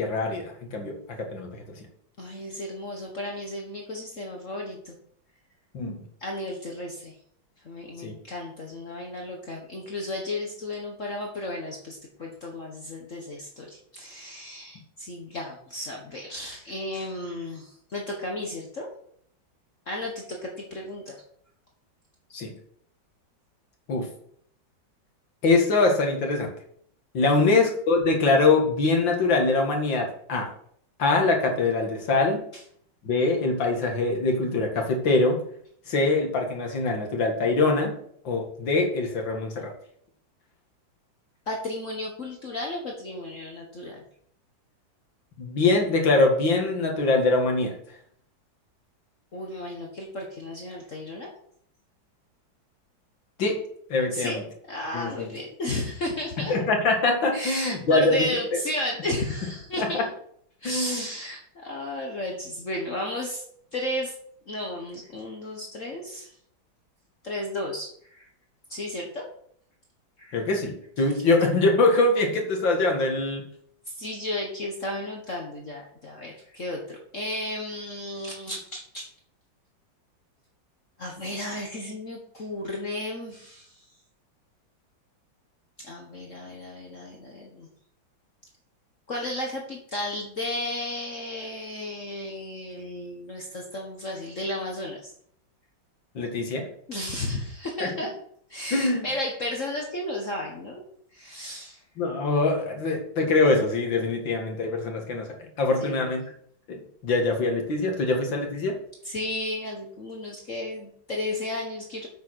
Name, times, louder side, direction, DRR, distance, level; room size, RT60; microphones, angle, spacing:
voice 1, 0.0-1.6 5.7-6.0 8.0-8.1 22.3-22.5 23.9-24.1 25.4-26.5 27.1-30.5 31.0-32.4 33.0-35.4 35.9-37.9 38.2-39.7 45.4-47.7 53.4-53.6 53.9-54.4 54.9-55.3 56.4-58.3 59.8-60.0 60.6-61.0 70.3-73.4 96.1-96.7 97.8-97.9 98.7-99.1 102.0-105.3 105.6-106.2 106.7-108.8, left 3 dB, 75° left, 2 dB, 2.6 m, -23 dB
voice 2, 2.2-5.0 6.2-7.1 7.7-18.9 19.9-21.2 27.4-27.5 41.5-44.0 49.3-51.3 54.1-54.4 54.7-56.6 57.3-60.1 60.6-63.4 63.7-64.1 64.5-66.3 67.2-68.3 68.7-69.3 70.2-70.4 73.9-79.1 81.0-83.8 85.8-87.7 89.1-95.1 96.9-98.1 98.5-100.8 101.1-101.8 105.8-106.2 109.0-112.1, left 1 dB, 45° left, 0 dB, 1.7 m, -33 dB
8.1 x 6.6 x 6.4 m, 0.64 s
omnidirectional pair, 2.1 m